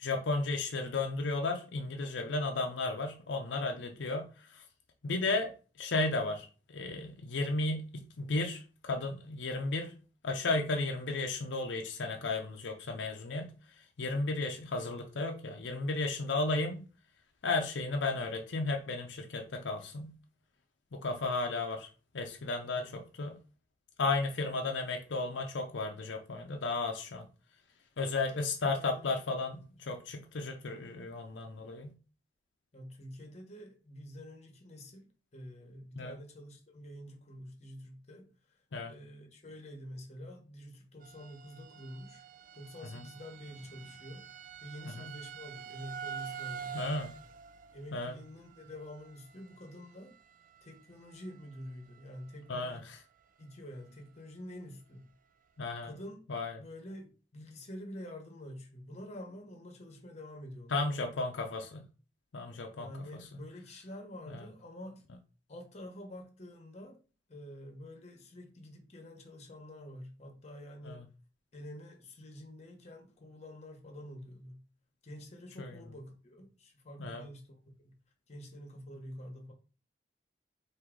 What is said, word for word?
Japonca işleri döndürüyorlar. İngilizce bilen adamlar var. Onlar hallediyor. Bir de şey de var. yirmi bir kadın, yirmi bir aşağı yukarı yirmi bir yaşında oluyor hiç sene kaybınız yoksa mezuniyet. yirmi bir yaş hazırlıkta yok ya. yirmi bir yaşında alayım. Her şeyini ben öğreteyim. Hep benim şirkette kalsın. Bu kafa hala var. Eskiden daha çoktu. Aynı firmadan emekli olma çok vardı Japonya'da. Daha az şu an. Özellikle startuplar falan çok çıktı ondan dolayı. Ya Türkiye'de de bizden önceki nesil e, bir evet. tane çalıştığım yayıncı kuruluş Dijitürk'te evet. e, şöyleydi mesela. Dijitürk doksan dokuzda kurulmuş. doksan sekizden beri çalışıyor. Ve yeni Hı-hı. sözleşme alıyor. Emekli olması lazım. Emekliliğinin evet. de devamını istiyor. Bu kadın da teknoloji müdürüydü. Yani teknoloji bitiyor yani. Teknolojinin en üstü. Ha. Kadın Vay. böyle bilgisayarı bile yardımla açıyor. Buna rağmen onunla çalışmaya devam ediyor. Tam Japon kafası. Tam Japon yani kafası. Böyle kişiler vardı evet. ama evet. alt tarafa baktığında e, böyle sürekli gidip gelen çalışanlar var. Hatta yani evet. deneme sürecindeyken kovulanlar falan oluyordu. Gençlere çok hor bakılıyor. Farklı evet. genç de oluyor. Gençlerin kafaları yukarıda falan.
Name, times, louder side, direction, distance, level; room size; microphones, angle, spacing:
voice 1, 0.0-4.6 5.0-5.5 5.8-9.9 10.2-13.5 14.0-16.8 17.4-20.1 20.9-21.9 22.1-23.3 24.0-27.3 28.0-31.9 36.0-36.2 38.7-38.9 45.0-45.1 46.7-47.1 47.9-48.1 52.5-53.0 55.6-55.9 56.3-56.6 60.7-61.8 62.3-62.9 70.8-71.0 75.6-75.7 77.0-77.3, left 3 dB, 85° left, 0.6 m, -34 dB
voice 2, 22.6-23.0 28.3-28.5 28.8-29.2 29.5-29.7 32.7-35.0 35.3-38.6 38.9-42.3 42.5-44.3 44.6-46.8 47.7-50.1 50.6-52.9 53.4-55.1 55.8-56.2 56.6-60.9 62.8-65.0 65.5-67.0 67.3-71.1 71.5-74.6 75.0-77.9 78.3-79.5, left 1 dB, 40° left, 1.0 m, -48 dB
sound 1, 41.0-51.7 51.9-52.5 52.9-53.0 53.4-53.5, right 8 dB, 45° right, 0.4 m, -47 dB
4.6 x 2.6 x 3.7 m
head